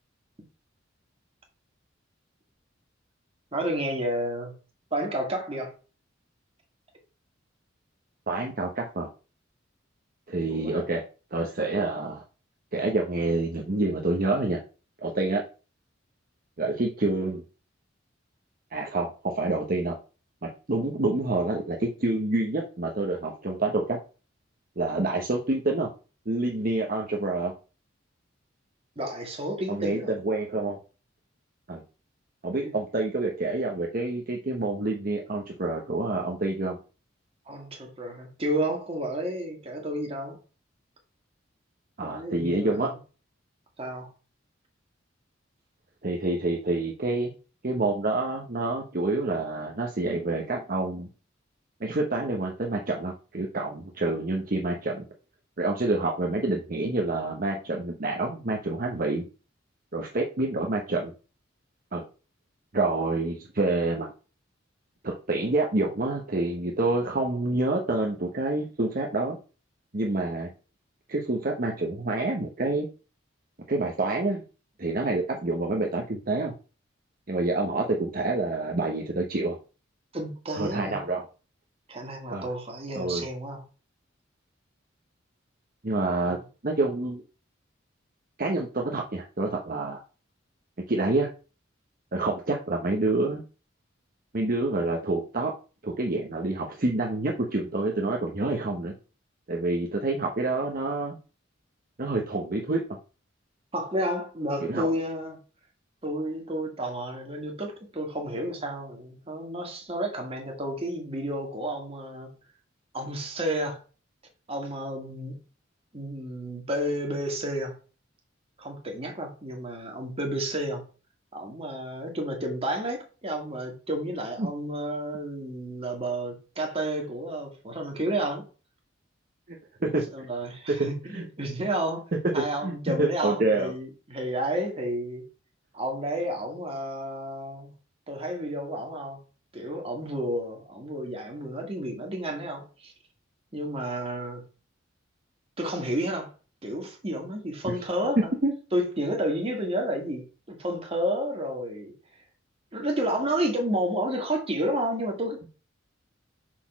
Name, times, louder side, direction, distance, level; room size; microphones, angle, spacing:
voice 1, 3.5-4.5 4.9-5.7 10.5-10.8 29.0-30.1 32.6-32.7 37.5-40.4 42.0-43.0 43.8-44.1 80.1-81.0 81.9-83.7 86.2-86.4 103.7-105.4 106.0-112.3 112.9-113.8 114.5-115.4 115.9-117.8 118.6-120.8 121.3-128.5 130.1-132.1 132.3-135.2 135.7-137.7 138.1-139.2 139.5-142.9 143.5-144.4 145.6-146.3 146.6-148.3 148.7-151.9 152.7-155.5, right 1 dB, 30° right, 2.0 m, -31 dB
voice 2, 8.3-9.1 10.3-11.0 11.3-12.2 12.7-14.6 15.0-15.4 16.6-17.4 18.7-20.0 20.4-24.0 24.8-25.9 26.3-27.5 29.7-30.8 31.7-31.8 32.4-36.8 42.0-42.9 46.0-47.3 47.6-51.1 51.8-55.0 55.6-59.3 59.9-61.1 61.9-62.1 62.7-64.1 65.0-69.4 69.9-70.5 71.1-72.9 73.7-74.4 74.8-76.5 77.3-79.6 80.5-81.3 82.3-82.5 83.0-83.2 85.8-86.4 86.6-87.2 88.4-90.0 90.9-91.3 92.1-93.4 94.3-95.6 95.8-98.9 99.5-101.2 102.0-103.0 104.6-104.9 124.4-124.5 129.5-130.1 130.8-130.9 131.1-131.3 132.4-132.7 133.0-133.7 147.6-147.7 148.4-148.5, right 2 dB, 45° right, 1.0 m, -27 dB
6.1 x 4.1 x 6.0 m
head